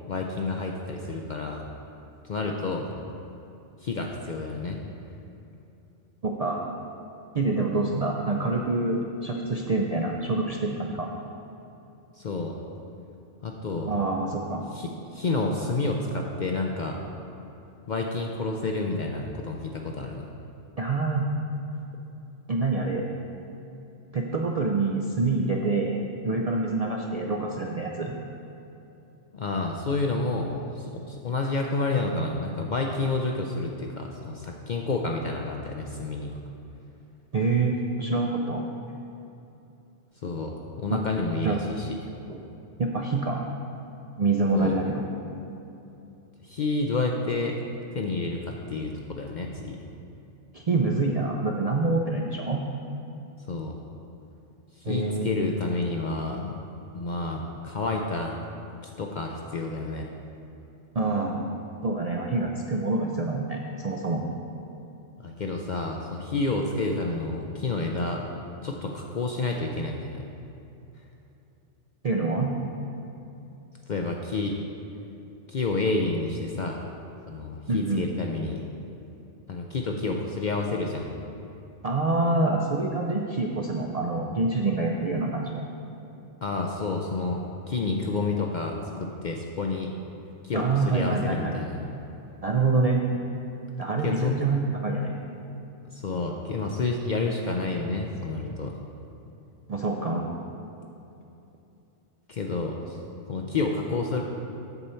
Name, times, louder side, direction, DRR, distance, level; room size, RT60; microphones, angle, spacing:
voice 1, 0.1-1.7 2.2-2.9 3.8-4.8 12.1-12.6 13.4-13.9 14.7-17.0 17.9-20.3 29.3-36.4 40.2-40.5 40.8-41.9 44.5-44.8 46.4-47.6 47.9-49.8 53.5-53.7 54.8-56.5 56.9-58.4 59.0-60.1 65.2-68.2 68.6-70.3 73.9-74.6 75.5-76.8 77.3-78.6 79.5-81.1 86.4-87.4 87.7-89.9 90.4-91.8 94.0-94.4 95.9-98.8 102.3-103.0 103.3-104.2, left 3 dB, 55° left, 1 dB, 0.5 m, -29 dB
voice 2, 6.2-6.7 7.3-11.1 13.8-14.6 20.8-21.3 22.5-23.0 24.1-28.2 37.3-38.7 40.9-41.0 41.4-41.6 42.3-42.4 42.8-43.4 44.2-45.0 50.5-52.6 54.8-55.5 60.9-61.4 61.8-64.2 72.0-72.5 77.7-78.1 81.8-85.6 90.5-91.6 92.4-93.0 93.8-95.2 99.7-100.3, right 3 dB, 55° right, 0 dB, 0.4 m, -26 dB
8.2 x 6.8 x 4.3 m, 2.9 s
omnidirectional pair, 1.3 m